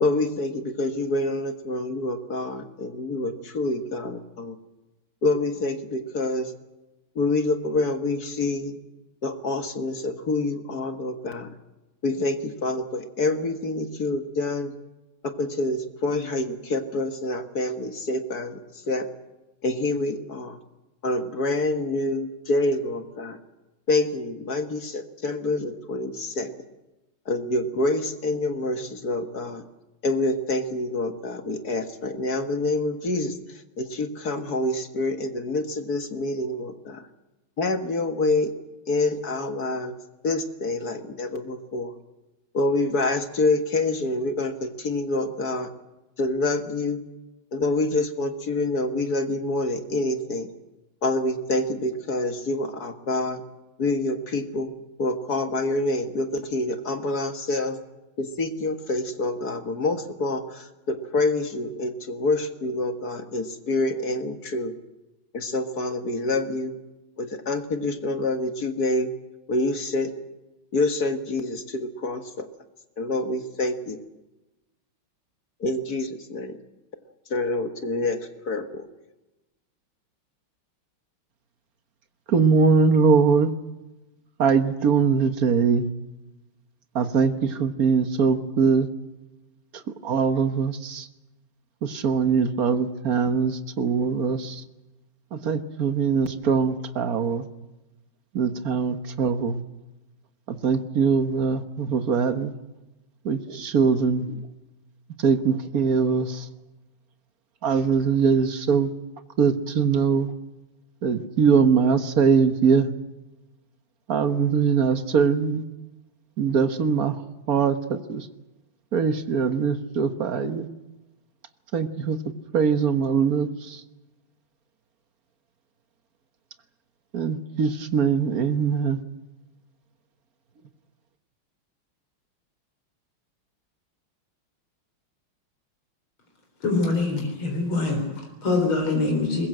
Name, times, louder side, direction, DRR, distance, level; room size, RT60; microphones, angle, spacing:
voice 1, 0.0-4.6 5.2-6.5 7.2-8.8 9.2-11.5 12.0-14.7 15.2-19.1 19.6-20.6 21.0-23.4 23.9-26.5 27.3-29.6 30.0-37.1 37.6-38.5 38.9-40.0 40.2-41.9 42.5-45.7 46.2-47.0 47.5-50.5 51.0-53.4 53.8-54.7 55.0-57.8 58.2-64.7 65.3-66.7 67.2-69.1 69.5-70.1 70.7-72.5 73.0-74.0 75.6-76.6 77.3-78.2 78.5-78.9, left 2 dB, 50° left, 7 dB, 2.0 m, -27 dB
voice 2, 82.3-83.5 84.4-85.9 86.9-88.9 90.0-91.1 91.8-94.6 95.3-97.5 98.3-99.6 100.5-102.5 103.2-104.4 105.2-106.5 107.6-108.9 109.4-110.3 111.0-112.9 114.1-115.6 116.4-117.2 117.5-118.3 118.9-120.7 121.7-122.2 122.5-123.8 127.1-129.0, right 5 dB, 45° right, 9 dB, 1.6 m, -22 dB
voice 3, 136.6-139.5, left 3 dB, 70° left, 2 dB, 5.0 m, -24 dB
22.5 x 21.5 x 7.8 m, 1.0 s
omnidirectional pair, 2.4 m